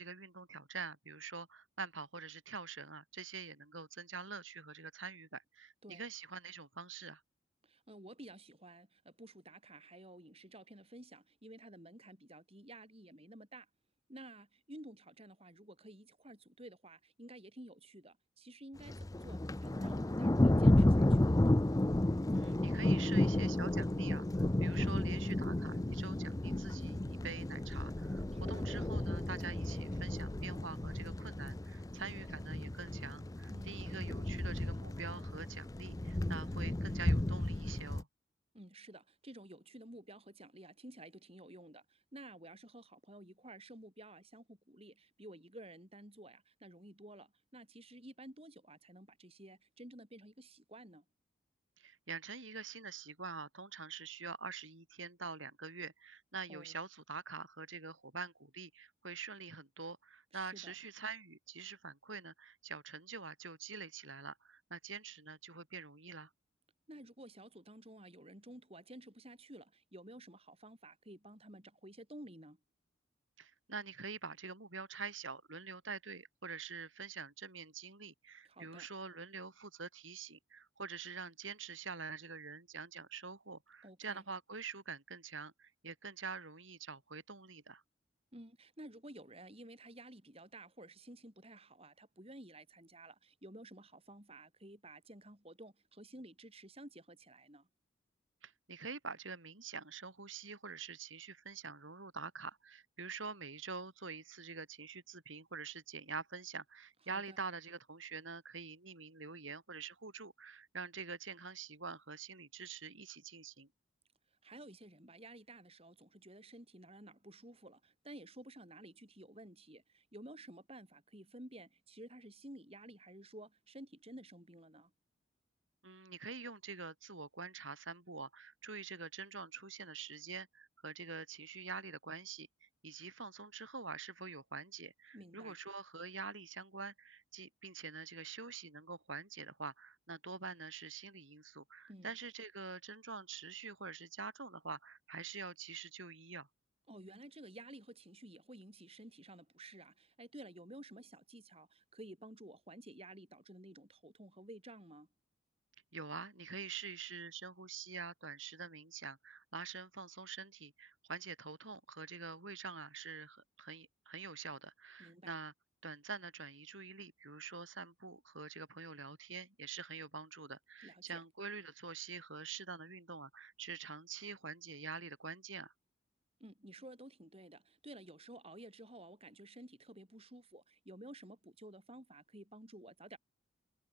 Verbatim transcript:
这个运动挑战啊，比如说慢跑或者是跳绳啊，这些也能够增加乐趣和这个参与感。你更对。喜欢哪种方式啊？嗯，我比较喜欢呃步数打卡，还有饮食照片的分享，因为它的门槛比较低，压力也没那么大。那运动挑战的话，如果可以一块儿组队的话，应该也挺有趣的。其实应该怎么做才能让我更加容易坚持下去呢？嗯，你可以设一些小奖励啊，比如说连续打卡，一周奖励自己一杯奶茶。活动之后呢，大家一起分享变化和这个困难，参与感呢也更强。定一个有趣的这个目标和奖励，那会更加有动力一些哦。嗯，是的，这种有趣的目标和奖励啊，听起来都挺有用的。那我要是和好朋友一块儿设目标啊，相互鼓励，比我一个人单做呀，那容易多了。那其实一般多久啊，才能把这些真正的变成一个习惯呢？养成一个新的习惯啊，通常是需要二十一天到两个月。那有哦，小组打卡和这个伙伴鼓励，会顺利很多。那是的。持续参与，及时反馈呢，小成就啊就积累起来了。那坚持呢就会变容易啦。那如果小组当中啊，有人中途啊坚持不下去了，有没有什么好方法可以帮他们找回一些动力呢？那你可以把这个目标拆小，轮流带队，或者是分享正面经历，比如好的。说轮流负责提醒，或者是让坚持下来的这个人讲讲收获。这样的 OK。话，归属感更强，也更加容易找回动力的。嗯，那如果有人啊，因为他压力比较大，或者是心情不太好啊，他不愿意来参加了，有没有什么好方法可以把健康活动和心理支持相结合起来呢？你可以把这个冥想、深呼吸或者是情绪分享融入打卡，比如说每一周做一次这个情绪自评或者是减压分享。压力好的。大的这个同学呢，可以匿名留言或者是互助，让这个健康习惯和心理支持一起进行。还有一些人吧，压力大的时候总是觉得身体哪儿哪儿哪儿不舒服了，但也说不上哪里具体有问题。有没有什么办法可以分辨，其实他是心理压力，还是说身体真的生病了呢？嗯，你可以用这个自我观察三步啊，注意这个症状出现的时间和这个情绪压力的关系，以及放松之后啊是否有缓解。如果明白。说和压力相关，即并且呢这个休息能够缓解的话，那多半呢是心理因素。但嗯。是这个症状持续或者是加重的话，还是要及时就医啊。哦，原来这个压力和情绪也会引起身体上的不适啊。哎，对了，有没有什么小技巧可以帮助我缓解压力导致的那种头痛和胃胀吗？有啊，你可以试一试深呼吸啊，短时的冥想，拉伸放松身体，缓解头痛和这个胃胀啊，是很很很有效的。明白。那短暂的转移注意力，比如说散步和这个朋友聊天，也是很有帮助的。了解。像规律的作息和适当的运动啊，是长期缓解压力的关键啊。嗯，你说的都挺对的。对了，有时候熬夜之后啊，我感觉身体特别不舒服，有没有什么补救的方法可以帮助我早点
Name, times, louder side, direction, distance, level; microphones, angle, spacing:
voice 1, 0.0-7.2 22.3-38.1 51.8-66.3 73.4-87.8 98.4-113.7 125.8-146.5 155.9-165.5 165.8-175.7, right 5 dB, 90° right, 4.2 m, -46 dB
voice 2, 7.6-13.7 14.1-21.4 28.3-28.5 33.5-34.0 38.5-51.0 56.5-56.8 60.3-60.7 66.9-72.6 78.4-78.9 83.8-84.2 88.3-97.7 107.1-107.4 114.4-124.9 135.1-135.6 141.9-142.1 146.9-155.1 165.0-165.4 170.8-171.2 176.4-183.2, right 1 dB, 30° right, 6.1 m, -53 dB
Thunder, 18.8-38.0, left 1 dB, 20° left, 0.6 m, -32 dB
head